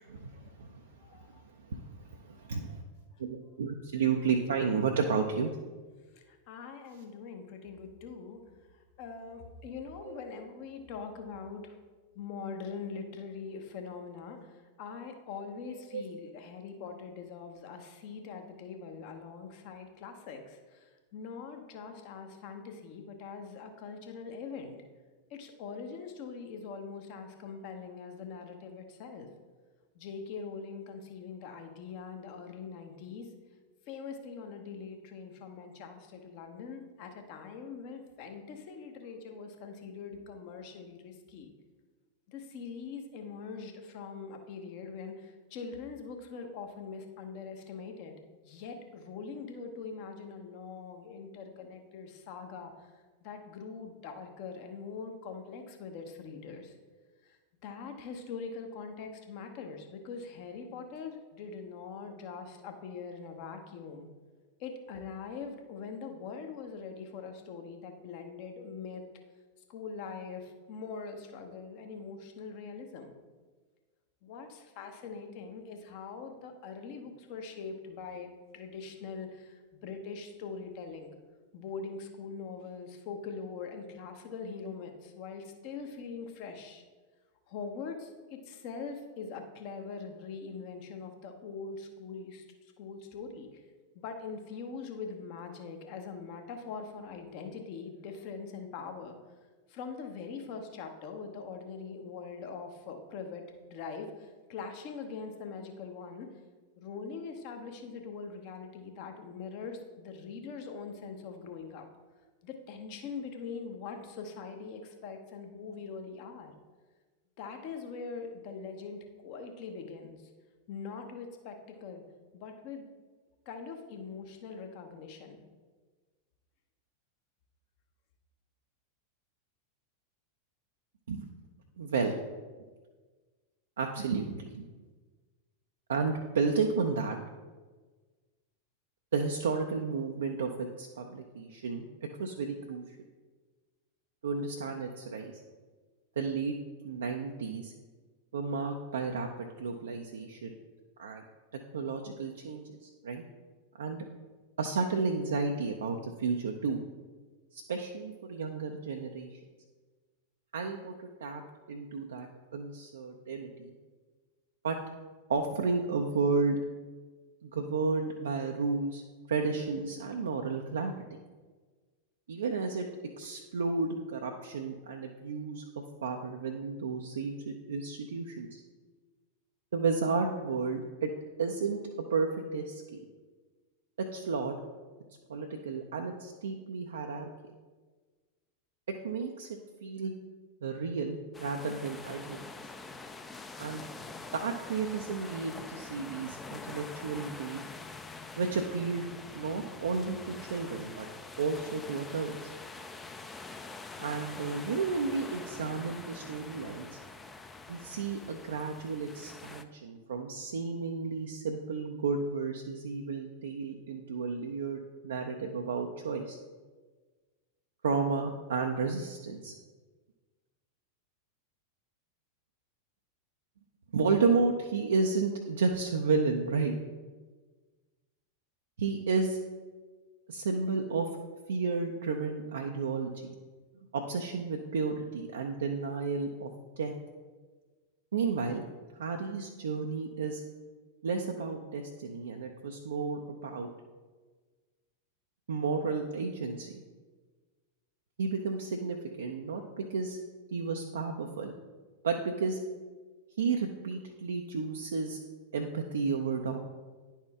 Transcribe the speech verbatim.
Absolutely fine. What about you? I am doing pretty good too. Uh, you know, whenever we talk about modern literary phenomena, I always feel Harry Potter deserves a seat at the table alongside classics, not just as fantasy, but as a cultural event. Its origin story is almost as compelling as the narrative itself. J K. Rowling conceiving the idea in the early nineties, famously on a delayed train from Manchester to London, at a time when fantasy literature was considered commercially risky. The series emerged from a period when children's books were often mis- underestimated, yet Rowling dared to imagine a long, interconnected saga that grew darker and more complex with its readers. That historical context matters because Harry Potter did not just appear in a vacuum. It arrived when the world was ready for a story that blended myth, school life, moral struggle, and emotional realism. What's fascinating is how the early books were shaped by traditional British storytelling, boarding school novels, folklore, and classical hero myths, while still feeling fresh. Hogwarts itself is a clever reinvention of the old school, school story, but infused with magic as a metaphor for identity, difference, and power. From the very first chapter, with the ordinary world of uh, Privet Drive clashing against the magical one, Rowling establishes a dual reality that mirrors the reader's own sense of growing up. The tension between what society expects and who we really are. That is where the legend quietly begins, not with spectacle, but with kind of emotional recognition. Well, absolutely. And building on that, the historical movement of its publication, it was very crucial to understand its rise. The late nineties were marked by rapid globalization and technological changes, right? And a subtle anxiety about the future too, especially for younger generations. Harry Potter tapped into that uncertainty, but offering a world governed by rules, traditions, and moral clarity. Even as it explored corruption and abuse of power within those same si- institutions. The wizard world, it isn't a perfect escape. It's flawed, it's political, and it's deeply hierarchical. It makes it feel real rather than idealized. And that realism made the series intellectually engaging, which appealed not only to children but also to adults. And uh, you know, when we examine the storylines, we see a gradual expansion from seemingly simple good versus evil tale into a layered narrative about choice, trauma, and resistance. Voldemort, he isn't just a villain, right? He is a symbol of fear driven ideology, obsession with purity, and denial of death. Meanwhile, Harry's journey is less about destiny and it was more about moral agency. He becomes significant not because he was powerful, but because he repeatedly chooses empathy over dogma.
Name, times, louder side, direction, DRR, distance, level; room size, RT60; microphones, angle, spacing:
voice 1, 0.1-0.8 1.7-2.8 3.2-5.5 10.0-10.2 15.9-16.0 131.1-131.3 131.8-132.2 133.8-134.6 135.9-137.2 139.1-142.8 144.2-145.4 146.2-146.5 146.8-147.7 148.3-150.5 151.0-151.2 151.7-153.2 153.8-154.0 154.6-156.8 157.5-159.4 160.5-160.9 161.2-161.4 161.7-162.3 162.5-163.7 164.6-164.8 165.3-166.6 167.4-169.0 169.3-170.9 172.3-172.9 173.2-175.6 176.0-178.6 179.7-181.1 181.4-182.8 184.0-184.6 185.3-187.3 189.0-190.1 190.6-192.4 193.6-193.9 194.3-197.6 198.4-199.1 199.3-201.1 201.4-202.3 204.0-206.9 207.7-216.4 217.8-219.5 223.9-226.8 228.8-229.4 230.3-231.1 231.5-233.3 233.9-236.5 236.8-236.9 238.1-238.6 238.9-240.4 241.0-243.7 245.5-246.7 248.2-250.2 250.5-251.5 252.0-252.6 253.4-255.2 255.5-256.6, right 4 dB, 65° right, 2 dB, 0.5 m, -32 dB
voice 2, 1.0-1.4 6.3-8.4 9.0-11.8 12.1-24.8 25.3-29.3 29.9-33.3 33.9-41.5 42.3-48.1 48.4-52.9 53.2-56.8 57.2-64.1 64.6-69.0 69.7-73.1 74.2-81.1 81.5-86.8 87.5-92.5 92.8-93.6 93.9-99.2 99.7-106.3 106.8-111.9 112.4-116.5 117.4-120.2 120.7-122.0 122.3-122.9 123.5-125.4, left 5 dB, 45° left, 5 dB, 0.9 m, -42 dB
sound 1, 191.3-209.6, left 3 dB, 15° left, 0.4 m, -45 dB
10.5 x 4.3 x 3.5 m, 1.4 s
figure-of-eight pair, 90°, 0 cm